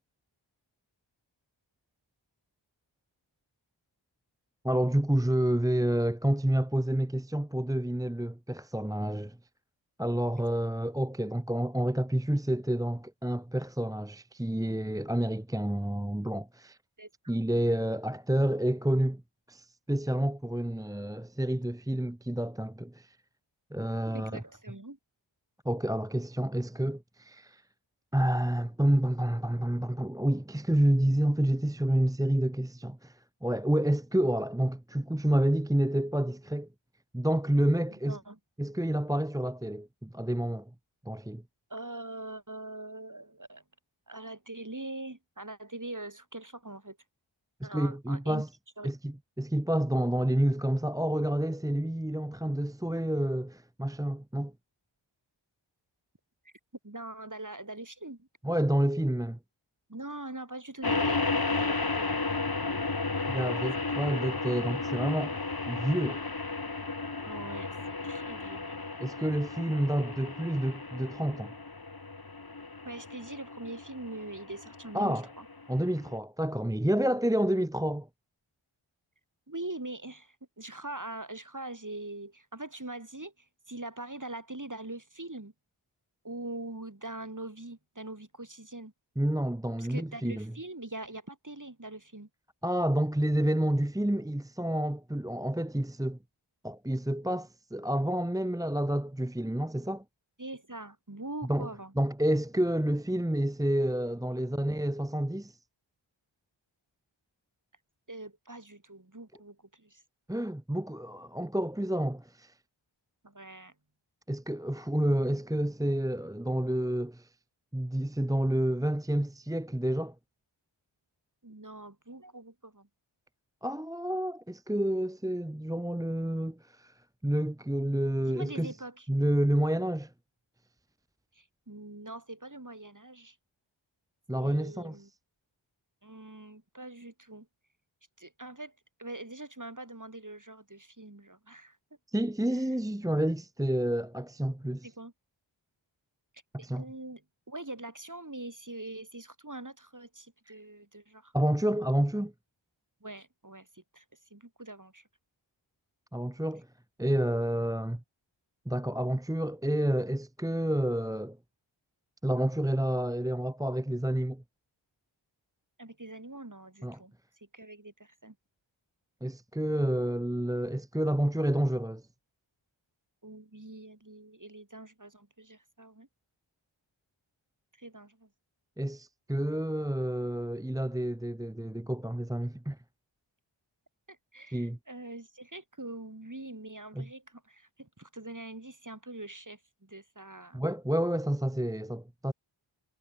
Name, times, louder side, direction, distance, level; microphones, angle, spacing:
voice 1, 4.6-9.4 10.0-16.8 17.3-19.2 19.5-23.2 23.7-24.4 25.6-27.6 28.1-36.7 37.1-38.2 38.6-40.7 41.0-41.4 47.6-48.5 48.8-54.5 58.4-59.4 63.3-65.4 65.7-66.2 69.0-71.5 74.9-75.3 75.7-78.1 89.2-90.5 92.6-96.2 96.6-100.0 101.5-101.7 102.0-105.6 110.3-112.5 114.3-117.3 117.7-120.1 123.6-126.9 127.2-128.7 129.1-130.1 134.3-135.0 142.1-144.9 146.6-146.8 151.3-152.3 156.1-156.7 157.0-158.0 158.7-161.4 162.2-164.4 166.8-167.0 169.2-172.0 178.8-182.8 184.5-184.8 186.9-187.1 190.5-192.3, right 1 dB, 5° right, 0.9 m, -29 dB
voice 2, 17.0-17.3 24.1-25.0 38.1-38.4 41.7-43.6 44.1-47.0 47.6-48.4 48.8-48.9 56.4-56.5 56.8-58.3 59.9-62.2 62.6-63.6 67.2-68.8 72.8-75.5 79.5-85.5 86.2-88.9 89.8-92.3 100.4-101.9 108.1-110.0 113.2-113.7 121.4-122.9 128.2-129.1 131.3-133.4 134.4-135.1 136.0-137.5 138.2-141.8 144.8-145.1 146.6-147.2 147.5-151.3 153.0-154.0 154.3-155.0 165.8-168.4 173.2-176.1 177.7-178.3 184.1-190.6, right 2 dB, 35° right, 7.5 m, -43 dB
sound 1, 60.8-76.1, left 3 dB, 45° left, 2.4 m, -34 dB
wide cardioid pair, 50°, 49 cm